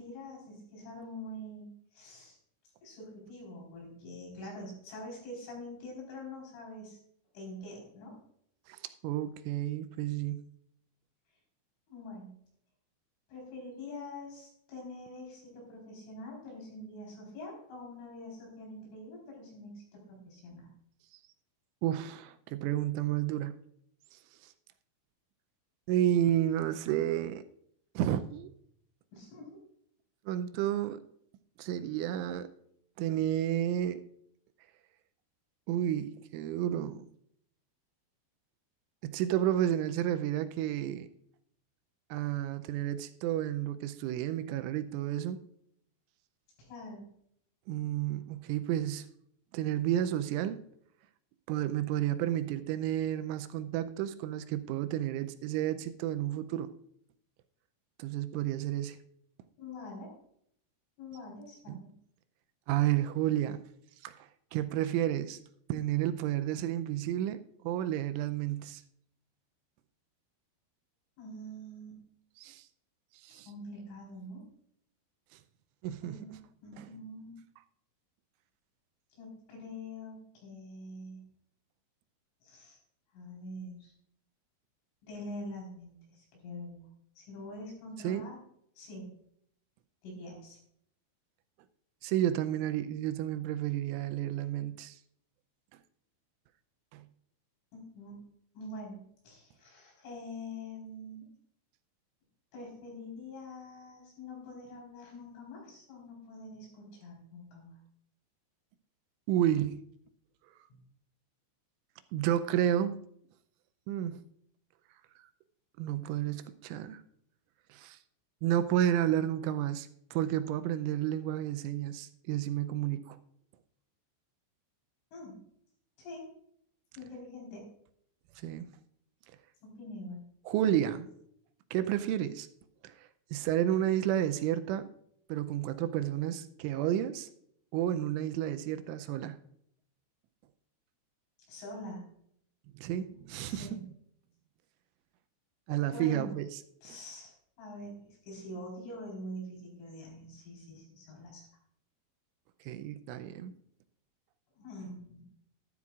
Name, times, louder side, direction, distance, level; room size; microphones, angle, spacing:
voice 1, 0.0-1.7 1.9-2.4 2.8-7.0 7.3-8.1 11.9-12.3 13.3-20.7 29.1-29.5 46.6-47.1 59.6-60.1 61.0-61.9 71.2-72.0 73.3-74.4 76.0-77.4 79.1-81.3 82.4-82.8 83.1-83.9 85.0-86.8 87.2-88.4 88.8-89.1 90.0-90.6 97.7-98.1 98.5-101.3 102.5-107.8 110.7-110.8 125.1-125.4 126.0-126.3 127.0-127.7 129.6-130.2 141.5-142.0 143.5-143.9 145.9-146.4 146.8-151.5 154.5-155.2, left 1 dB, 75° left, 6.6 m, -45 dB
voice 2, 8.7-10.5 21.8-23.6 24.1-24.5 25.9-27.4 28.0-28.5 30.3-31.0 31.6-32.5 33.0-34.0 35.7-37.0 39.0-41.1 42.1-45.4 47.7-49.1 49.5-50.6 51.5-56.7 58.0-59.0 61.7-61.8 62.7-63.6 64.0-65.4 65.7-68.8 72.4-72.7 73.2-73.5 75.8-76.2 76.8-76.9 88.0-88.3 92.0-95.0 96.9-97.0 109.3-109.8 112.1-113.0 113.9-114.2 115.8-117.0 117.7-118.0 118.4-123.2 128.4-128.7 130.5-131.1 131.7-132.5 132.8-134.9 135.3-137.3 137.7-139.4 142.8-143.9 145.7-146.5 152.6-153.5, right 12 dB, 85° right, 3.0 m, -31 dB
13.5 x 12.0 x 2.4 m
omnidirectional pair, 5.6 m